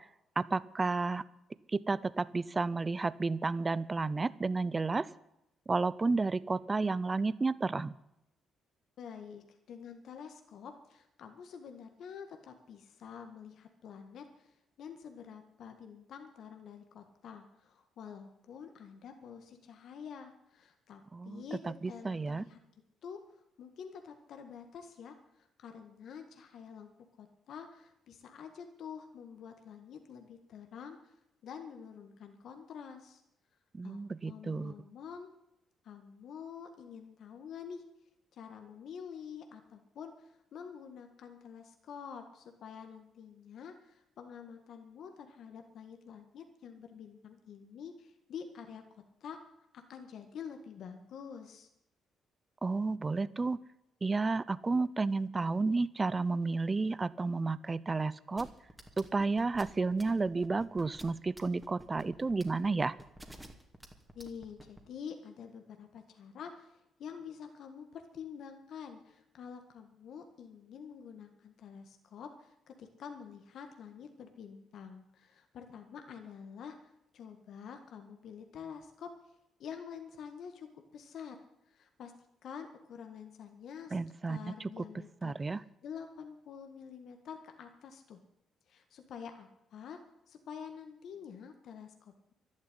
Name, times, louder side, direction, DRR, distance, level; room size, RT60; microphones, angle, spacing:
voice 1, 0.4-1.2 1.7-5.1 5.7-7.9 21.1-22.4 33.7-34.8 52.6-53.6 54.0-58.5 59.0-63.0 83.9-84.8 85.2-85.6, right 3 dB, 25° right, 18 dB, 0.7 m, -32 dB
voice 2, 9.0-22.6 23.0-23.2 23.6-31.1 31.4-33.2 33.8-35.3 35.8-37.8 38.3-48.8 49.2-49.4 49.7-51.7 64.1-79.1 79.6-81.4 81.7-82.1 82.4-85.3 85.8-88.2 88.7-90.0 90.3-92.3, left 7 dB, 70° left, 6 dB, 1.8 m, -48 dB
sound 1, 58.4-64.8, right 1 dB, 5° right, 2.7 m, -50 dB
12.0 x 11.0 x 9.9 m, 0.84 s
cardioid pair, 90°, 0 cm